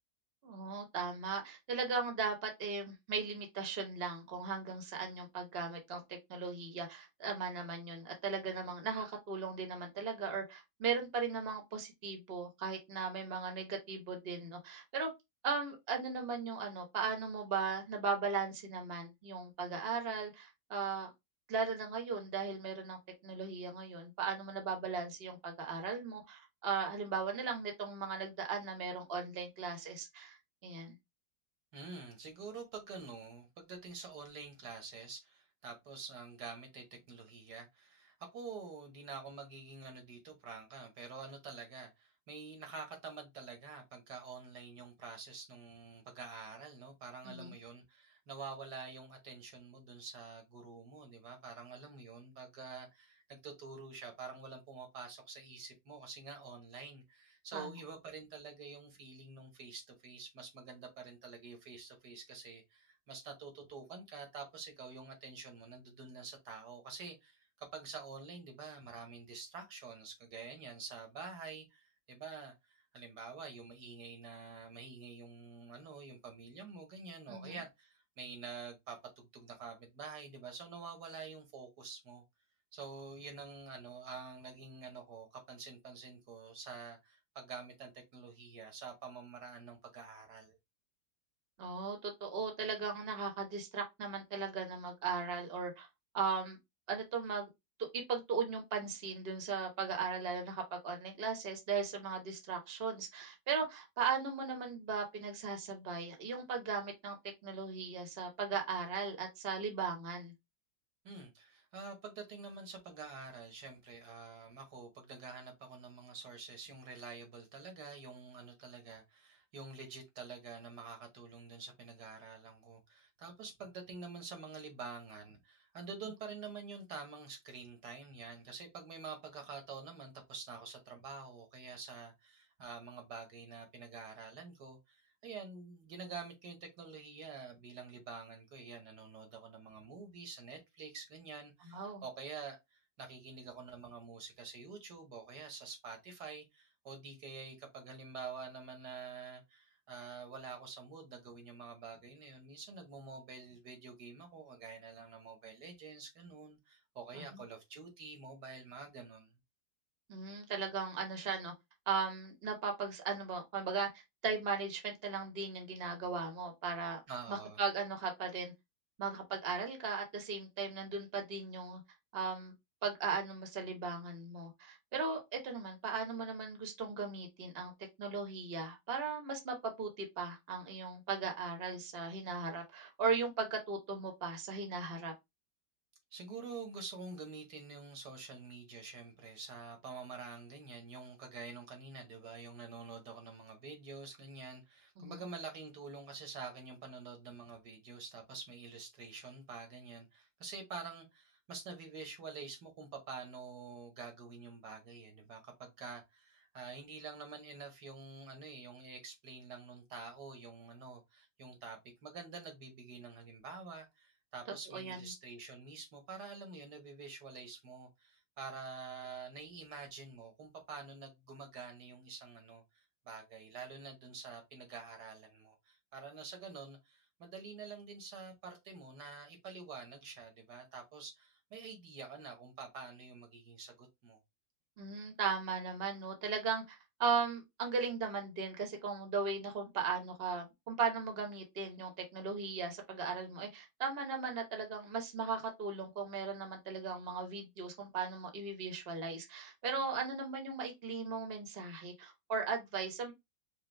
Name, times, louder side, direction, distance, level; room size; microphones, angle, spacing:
voice 1, 0.4-15.1 15.4-21.1 21.5-30.4 30.6-30.9 47.2-47.5 57.5-57.7 77.3-77.6 91.6-95.9 96.1-96.6 96.9-97.5 97.8-107.2 107.4-110.3 141.7-142.0 157.3-157.4 160.1-161.5 161.9-167.0 167.3-168.5 169.0-171.8 172.1-172.5 172.8-177.7 178.0-185.1 195.0-195.2 214.7-215.1 234.8-253.1, right 5 dB, 40° right, 1.1 m, -37 dB
voice 2, 31.7-82.2 82.7-90.6 111.0-159.3 167.1-167.6 186.1-222.6 223.0-234.2, right 5 dB, 70° right, 1.7 m, -48 dB
5.1 x 2.2 x 3.2 m
omnidirectional pair, 1.9 m